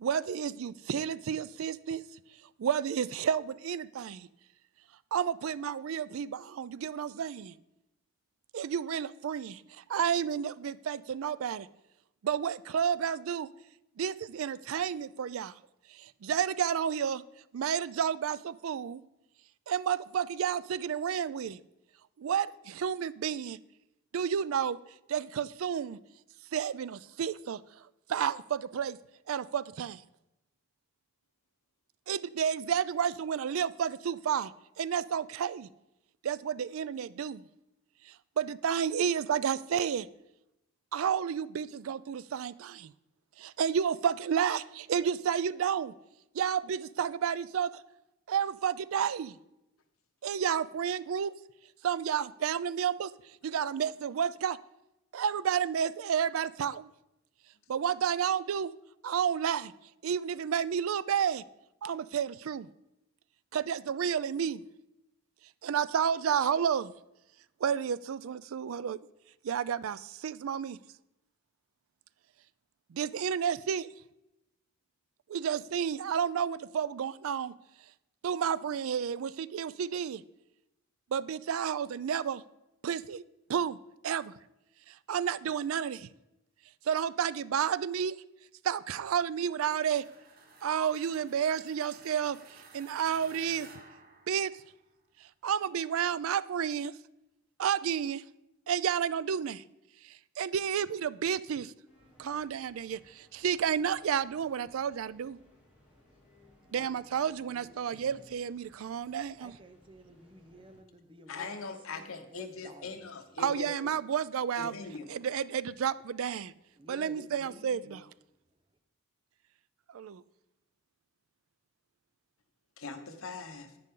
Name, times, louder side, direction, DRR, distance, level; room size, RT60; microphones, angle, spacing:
voice 1, 0.0-2.0 2.6-4.3 5.1-7.5 8.5-11.7 12.2-13.5 14.0-15.5 15.9-17.2 17.5-19.0 19.7-21.6 22.2-23.6 24.1-24.8 25.1-26.0 26.5-27.6 28.1-29.0 29.3-30.0 32.1-34.5 34.8-35.7 36.2-37.4 38.1-40.1 40.9-42.9 43.4-45.9 46.3-47.8 48.3-49.4 50.2-51.3 51.8-53.1 53.4-54.6 55.1-56.9 57.7-58.7 59.0-59.7 60.0-61.4 61.8-62.7 63.5-64.6 65.6-66.9 67.6-69.0 69.4-70.8 72.9-73.9 75.3-77.5 78.2-80.2 81.1-82.4 82.8-83.2 83.5-83.8 84.0-84.3 84.9-86.1 86.9-88.2 88.6-90.0 90.6-93.7 94.3-94.5 95.4-96.9 97.6-98.2 98.7-99.6 100.0-101.7 102.2-105.4 106.7-109.5 113.4-114.7 115.1-116.5 116.9-118.0 119.9-120.2, right 8 dB, 85° right, 18 dB, 0.4 m, -31 dB
sound 1, 89.7-95.0, right 3 dB, 45° right, 1.2 m, -55 dB
sound 2, 101.9-110.8, left 1 dB, 5° right, 4.4 m, -62 dB
voice 2, 105.9-107.1 107.5-108.1 109.4-111.6 111.9-113.5 114.9-115.3 116.8-118.1 118.5-118.8, right 1 dB, 25° right, 8 dB, 0.7 m, -54 dB
voice 3, 111.3-113.9 114.6-115.2 122.8-123.8, left 4 dB, 90° left, 7 dB, 1.1 m, -41 dB
10.5 x 9.7 x 3.7 m, 0.91 s
head